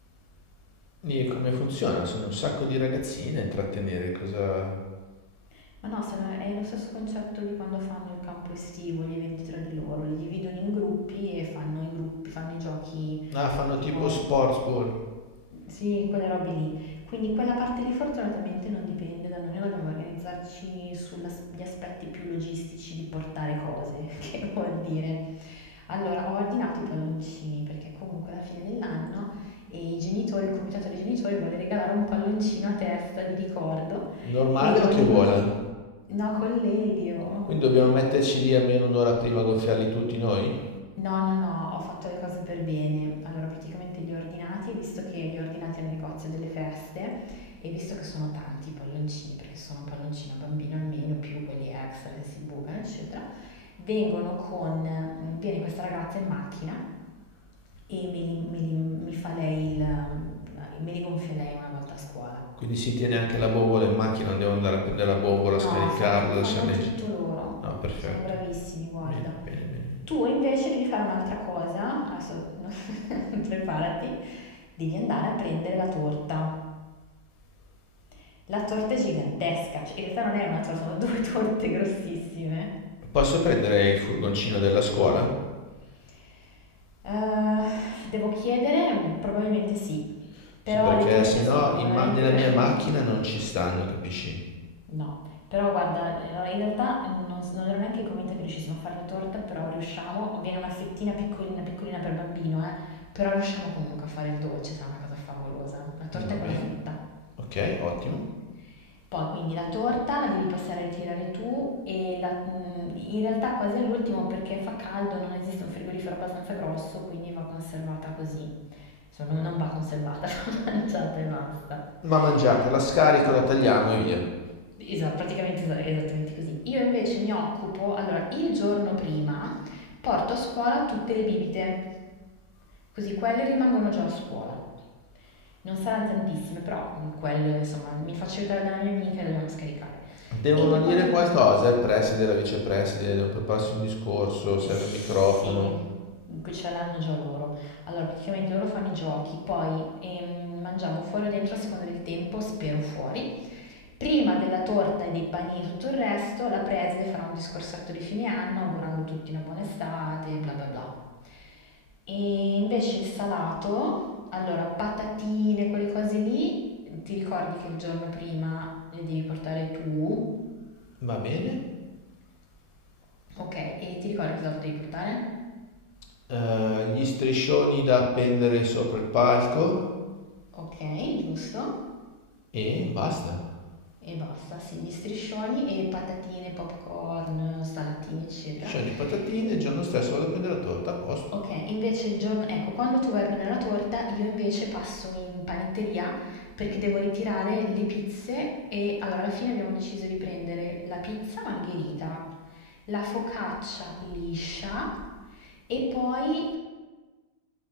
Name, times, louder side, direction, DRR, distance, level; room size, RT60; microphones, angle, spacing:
voice 1, 1.0-4.7 13.3-15.0 34.2-35.5 37.5-40.6 62.6-66.9 67.6-68.2 68.9-70.0 83.1-85.3 90.4-94.4 106.1-106.7 107.4-108.2 122.0-124.3 140.3-145.7 171.0-171.6 176.3-179.8 182.5-183.4 188.6-191.2, left 4 dB, 70° left, 2 dB, 1.0 m, -24 dB
voice 2, 5.8-13.3 13.9-14.3 15.8-16.8 17.1-25.2 25.4-27.6 28.0-29.3 29.7-35.4 36.1-37.5 41.0-47.1 47.6-52.0 52.3-53.2 53.8-56.8 57.9-61.8 62.1-62.4 65.4-66.1 66.4-67.5 68.1-69.3 70.1-74.5 74.8-76.6 78.5-82.7 87.0-90.0 90.7-92.9 94.9-95.1 95.5-102.8 103.2-107.0 109.1-118.5 119.2-121.8 122.1-122.3 124.8-131.8 133.0-134.6 135.6-139.7 140.2-140.3 140.6-141.3 144.6-145.7 146.3-160.9 162.1-164.0 164.3-166.6 166.9-170.3 173.4-175.3 180.6-181.8 184.0-189.2 191.3-202.2 202.9-204.9 205.7-206.6, left 3 dB, 90° left, 0 dB, 1.5 m, -30 dB
5.0 x 2.4 x 2.9 m, 1.2 s
omnidirectional pair, 2.0 m